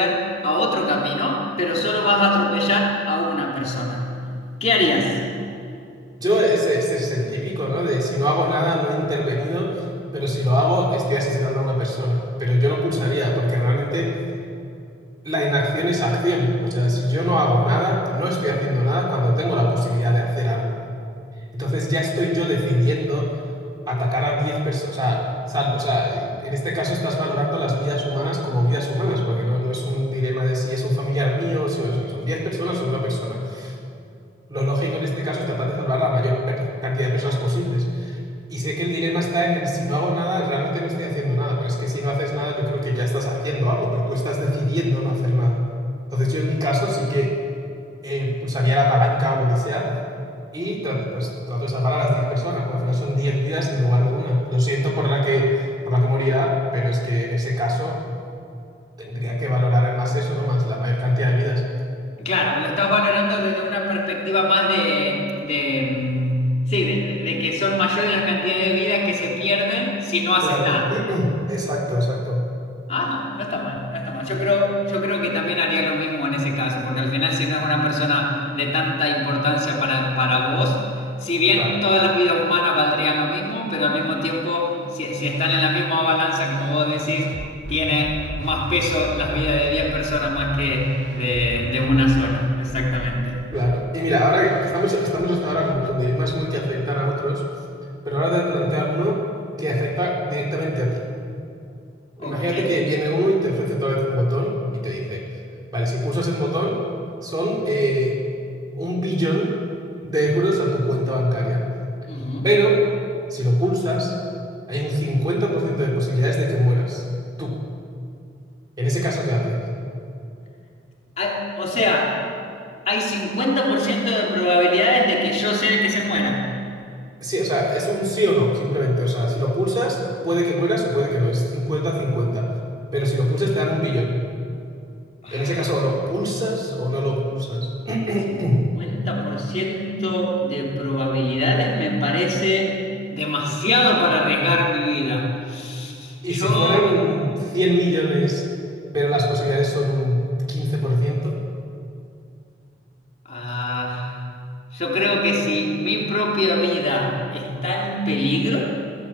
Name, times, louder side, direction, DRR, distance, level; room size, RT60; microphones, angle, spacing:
voice 1, 0.0-4.1 4.6-5.2 62.2-70.9 72.9-80.8 81.2-87.3 87.7-93.5 102.2-102.6 112.1-112.5 121.2-122.2 122.9-126.5 135.2-135.7 138.3-142.7 143.1-146.9 153.3-154.2 154.7-158.7, left 2 dB, 35° left, -2 dB, 3.2 m, -22 dB
voice 2, 6.2-9.8 10.1-14.1 15.2-20.8 21.5-23.3 23.9-33.7 34.5-38.2 38.5-45.6 46.1-47.4 48.0-49.9 50.5-58.0 59.0-61.6 70.4-72.4 81.6-81.8 93.5-97.4 98.1-99.2 99.6-101.1 102.2-105.2 105.7-106.8 107.2-108.2 108.7-109.5 110.0-111.6 112.4-112.8 113.3-114.1 114.7-117.0 117.4-117.5 118.8-119.6 127.2-132.5 132.9-134.2 135.3-138.6 146.2-148.4 148.9-151.4, equal, 20° right, -2 dB, 4.1 m, -22 dB
Musical instrument, 84.7-96.5, right 2 dB, 80° right, 0.9 m, -32 dB
25.0 x 17.0 x 7.6 m, 2.5 s
head